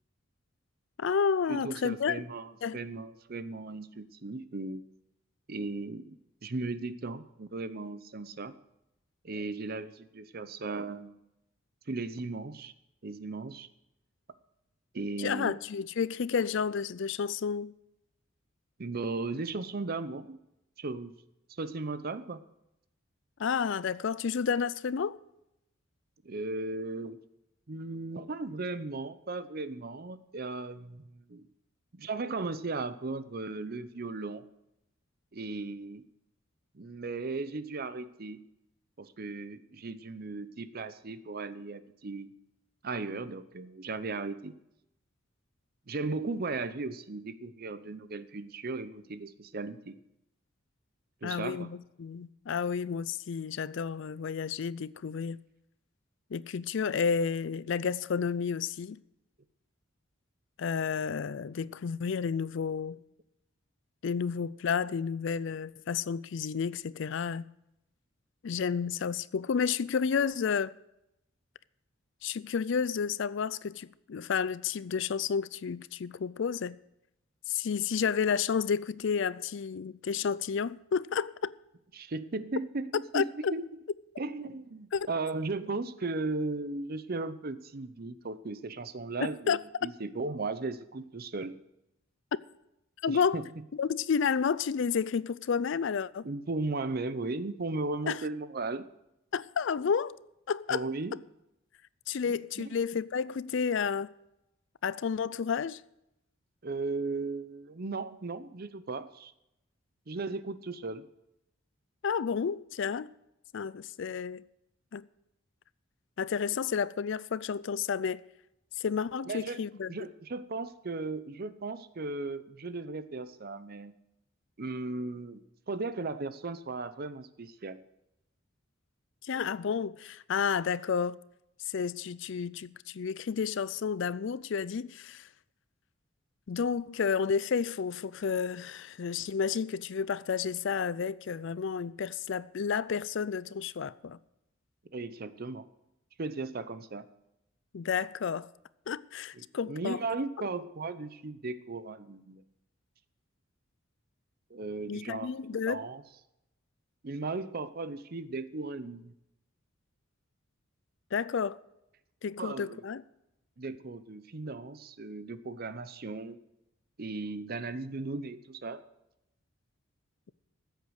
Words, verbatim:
Je Ah, trouve très ça bien. vraiment, vraiment, vraiment instructif et, et je me détends vraiment sans ça. Et j'ai l'habitude de faire ça tous les dimanches, les dimanches. Tu, ah, Et tu, tu écris quel genre de, de chansons? bon, des chansons d'amour, choses sentimentales, quoi. Ah, d'accord. Tu joues d'un instrument? Euh, hmm, pas vraiment, pas vraiment. Euh, j'avais commencé à apprendre euh, le violon et mais j'ai dû arrêter parce que j'ai dû me déplacer pour aller habiter ailleurs, donc euh, j'avais arrêté. J'aime beaucoup voyager aussi, découvrir de nouvelles cultures et goûter des spécialités. Tout Ah ça, oui, moi quoi. aussi. Ah oui, moi aussi. J'adore euh, voyager, découvrir les cultures et la gastronomie aussi. Euh, découvrir les nouveaux, les nouveaux plats, des nouvelles euh, façons de cuisiner, et cetera. J'aime ça aussi beaucoup, mais je suis curieuse, euh, je suis curieuse de savoir ce que tu, enfin, le type de chanson que tu, que tu composes. Si, si j'avais la chance d'écouter un petit échantillon. Euh, je pense que je suis un peu timide, donc euh, ces chansons-là, je me dis, c'est bon, moi, je les écoute tout seul. Ah bon? Donc finalement, tu les écris pour toi-même alors? Pour moi-même, oui, pour me remonter le moral. Ah bon? Oui. Tu les, tu les fais pas écouter à, à ton entourage? Euh, non, non, du tout pas. Je les écoute tout seul. Ah bon? Tiens, ça, c'est intéressant. C'est la première fois que j'entends ça, mais c'est marrant que tu Mais je, écrives. je, je pense que, je pense que je devrais faire ça, mais il faudrait que la personne soit vraiment spéciale. Tiens, ah bon? Ah, d'accord. C'est, tu, tu, tu, tu écris des chansons d'amour, tu as dit. Donc, euh, en effet, il faut, faut que, euh, j'imagine que tu veux partager ça avec euh, vraiment une pers la, la personne de ton choix, quoi. Exactement. Je peux dire ça comme ça. D'accord. Je Mais il comprends. m'arrive parfois de suivre des cours en ligne, euh, du Il genre t'arrive de... danse. Il m'arrive parfois de suivre des cours en ligne. D'accord. Tes cours de Euh, quoi? des cours de finance, euh, de programmation et d'analyse de données, tout ça.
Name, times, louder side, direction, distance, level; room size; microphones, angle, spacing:
voice 1, 1.0-2.3 2.6-2.8 15.2-17.7 23.4-25.2 51.2-55.4 56.3-59.0 60.6-63.0 64.0-67.5 68.4-70.7 72.2-76.8 77.5-81.5 83.1-83.5 84.9-85.1 89.5-89.9 93.0-93.4 93.8-96.3 98.1-98.2 99.3-100.1 100.5-100.8 102.1-104.1 104.8-105.8 112.0-113.1 113.5-114.4 114.9-115.1 116.2-118.2 118.8-119.9 129.2-131.2 131.6-135.3 136.5-144.2 147.7-148.5 148.9-150.0 154.9-155.9 161.1-161.6 162.2-163.0, left 6 dB, 60° left, 0.4 m, -31 dB
voice 2, 1.5-4.8 5.5-6.2 6.4-8.5 9.2-11.2 11.9-12.7 13.0-13.7 14.9-15.6 18.8-20.4 20.8-21.1 21.5-22.4 26.2-27.2 27.7-31.5 31.9-34.5 35.3-36.1 36.7-38.5 39.0-42.3 42.8-44.5 45.9-50.0 51.2-51.7 81.9-83.6 84.2-91.6 93.1-93.5 96.2-98.9 100.7-101.2 102.6-102.8 106.6-109.3 110.1-111.1 119.3-119.6 119.9-123.9 124.6-127.8 144.9-145.7 146.2-147.1 149.3-152.4 154.5-156.0 157.0-159.1 162.4-162.8 163.6-166.4 167.0-168.8, right 3 dB, 45° right, 0.7 m, -36 dB
14.5 x 8.2 x 6.4 m
head